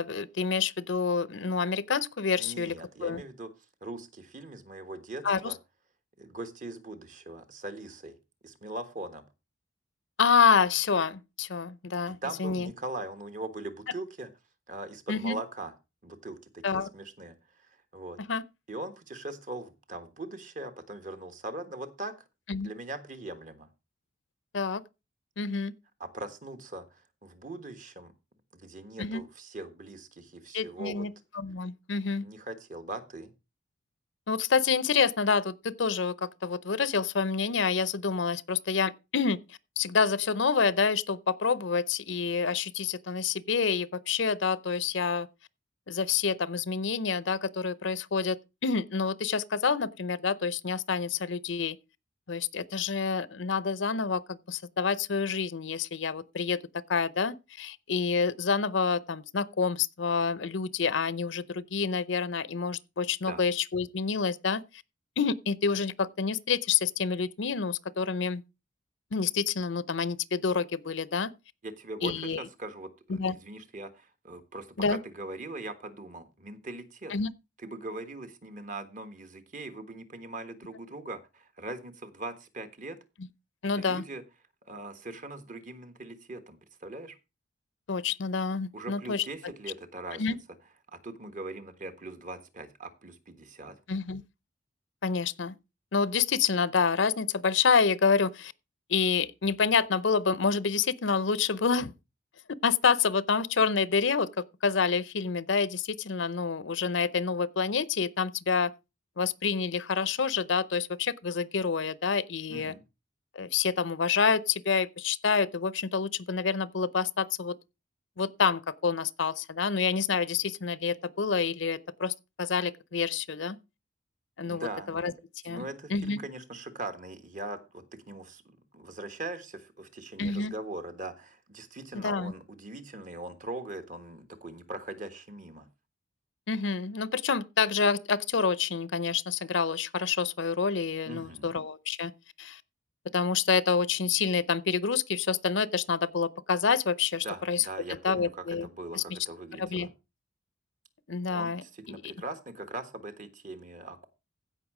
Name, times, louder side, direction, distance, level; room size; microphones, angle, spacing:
voice 1, 0.0-2.8 3.0-3.2 5.2-5.5 10.2-12.7 15.1-15.4 16.6-16.9 18.3-18.4 22.5-22.7 24.5-24.8 25.4-25.7 29.0-29.2 30.5-32.3 34.3-39.4 39.8-45.3 45.9-51.8 52.3-56.6 56.9-64.6 65.2-68.4 69.1-71.3 72.0-72.4 73.1-73.4 74.8-75.0 77.1-77.3 83.6-84.0 87.9-89.2 90.2-90.4 93.9-94.2 95.0-95.6 95.9-98.5 98.9-101.9 102.5-108.7 109.2-112.7 113.3-117.5 118.2-123.6 124.4-125.1 125.4-125.6 125.9-126.2 130.2-130.5 131.9-132.3 136.5-142.1 142.4-142.6 143.1-147.6 148.0-148.7 148.9-149.2 149.6-149.9 151.1-151.6 151.9-152.0, left 5 dB, 80° left, 0.6 m, -28 dB
voice 2, 2.4-3.5 3.8-5.6 6.2-8.2 8.4-9.2 12.0-14.3 14.7-15.7 16.0-18.2 18.7-22.1 22.6-23.7 26.0-28.1 28.5-31.1 32.2-33.3 63.2-63.4 71.6-77.1 77.6-83.0 83.7-84.2 84.7-87.2 88.7-90.4 90.9-93.8 112.5-112.8 124.5-125.0 125.4-135.7 141.0-141.5 147.2-149.9 151.3-154.1, right 2 dB, 40° right, 1.4 m, -41 dB
15.5 x 5.6 x 4.9 m
head